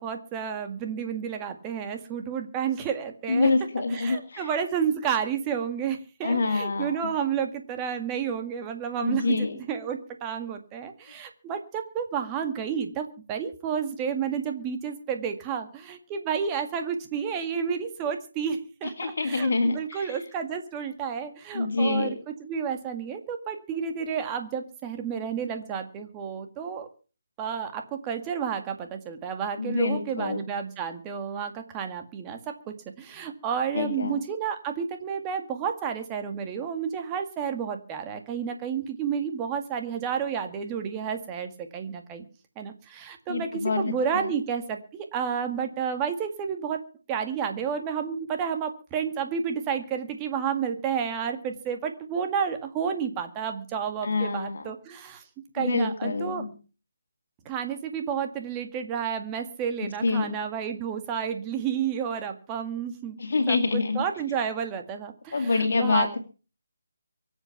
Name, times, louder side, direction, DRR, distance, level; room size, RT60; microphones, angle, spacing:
voice 1, 0.0-3.5 3.9-26.9 27.4-32.4 32.7-42.2 42.6-46.8 47.1-55.2 55.5-56.5 57.5-63.2 63.5-66.2, right 7 dB, 15° right, 6 dB, 1.9 m, -31 dB
voice 2, 3.3-4.5 6.2-7.1 9.0-9.6 18.8-20.2 21.5-22.1 29.6-30.4 33.7-34.2 43.3-44.3 54.0-54.6 55.6-56.5 60.0-60.4 63.2-64.0 65.3-66.2, left 3 dB, 60° left, 5 dB, 2.4 m, -26 dB
24.0 x 8.2 x 5.9 m, 0.38 s
hypercardioid pair, 165°, 0 cm